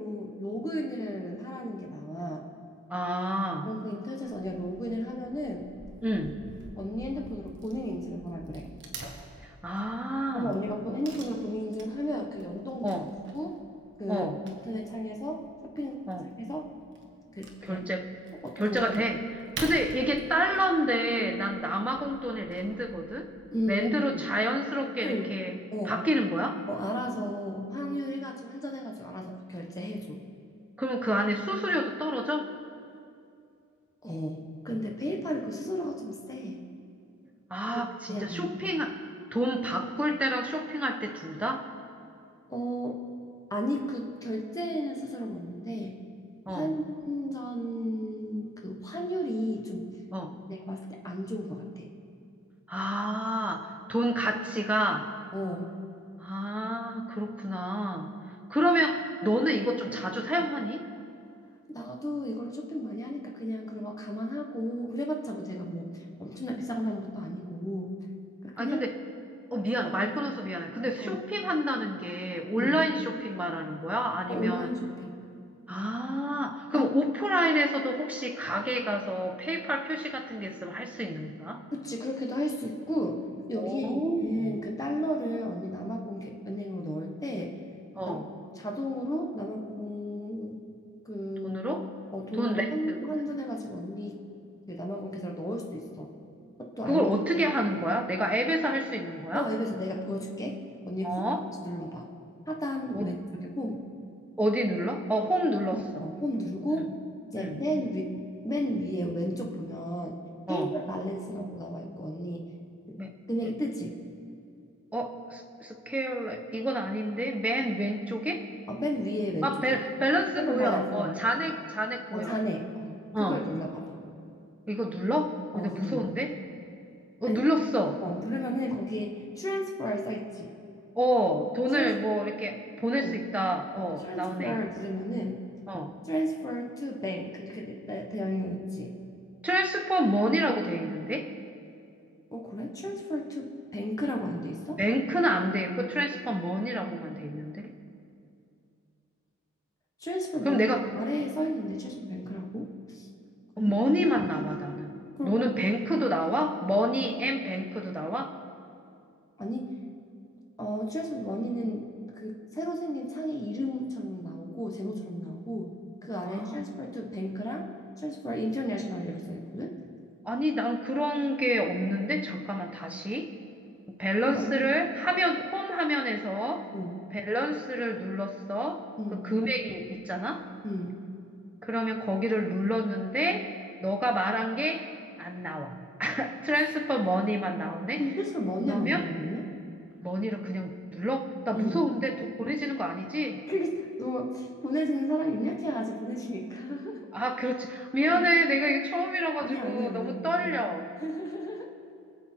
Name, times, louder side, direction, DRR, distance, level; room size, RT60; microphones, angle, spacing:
voice 1, 0.0-2.4 3.6-5.7 6.1-6.2 6.8-8.7 10.3-13.0 13.3-13.6 14.0-14.3 14.6-15.4 15.7-16.0 16.4-16.6 17.4-17.8 18.4-19.0 19.6-19.8 23.5-24.2 25.0-25.3 25.7-26.0 26.7-30.2 34.0-36.6 38.1-38.8 42.5-43.0 43.5-45.9 46.5-49.8 50.5-51.9 55.3-55.7 61.7-65.9 66.2-67.9 68.4-68.8 69.8-70.1 71.0-71.2 72.6-72.8 74.3-75.1 76.7-76.9 81.7-87.5 88.0-88.2 88.5-90.6 91.1-91.6 92.1-94.2 94.7-96.1 96.8-97.1 99.3-100.6 100.9-101.2 101.6-102.0 102.5-103.8 105.7-106.9 107.3-108.1 108.4-110.2 110.5-112.5 112.9-113.0 113.3-114.0 118.7-119.5 120.4-121.2 122.1-124.0 125.5-126.1 127.3-127.4 128.0-130.5 131.7-132.0 133.0-133.2 133.8-135.4 136.1-139.0 142.3-144.8 150.0-150.7 151.0-153.1 153.6-153.7 155.2-155.5 159.4-159.7 160.6-165.7 166.0-167.6 168.0-169.7 174.2-174.7 176.7-176.9 179.0-179.3 180.6-181.0 188.0-189.5 191.5-191.9 193.5-197.0 198.1-198.3 199.4-200.5 201.0-201.7, equal, 15° left, 1 dB, 1.3 m, -33 dB
voice 2, 2.9-3.7 6.0-6.4 9.6-10.5 12.8-13.1 14.1-14.4 16.1-16.3 17.6-18.1 18.6-19.2 19.6-23.3 23.7-25.5 25.8-26.6 30.8-32.5 37.5-39.0 39.3-41.7 46.5-46.7 50.1-50.3 52.7-55.1 56.2-58.1 58.5-60.8 68.6-68.9 69.5-74.7 75.7-81.6 83.5-84.5 88.0-88.3 91.4-91.8 92.4-93.0 96.9-99.5 101.0-101.4 102.9-103.1 104.4-105.8 106.7-106.8 107.4-107.6 110.5-110.7 113.0-113.1 114.9-118.4 119.4-122.4 123.1-123.4 124.7-126.3 127.2-128.0 131.0-134.6 135.7-135.9 139.4-141.3 144.8-147.7 150.4-150.8 153.6-154.9 155.2-158.3 166.2-166.6 170.2-173.3 173.9-176.7 177.1-178.8 179.1-180.4 181.6-183.4 183.8-184.8 185.2-185.7 186.0-188.0 188.7-189.0 190.0-193.4 197.1-200.9, equal, 5° right, 3 dB, 1.0 m, -29 dB
Wood / Tearing, 4.2-23.9, right 2 dB, 55° right, 1.5 m, -48 dB
24.5 x 8.1 x 4.5 m, 2.5 s
head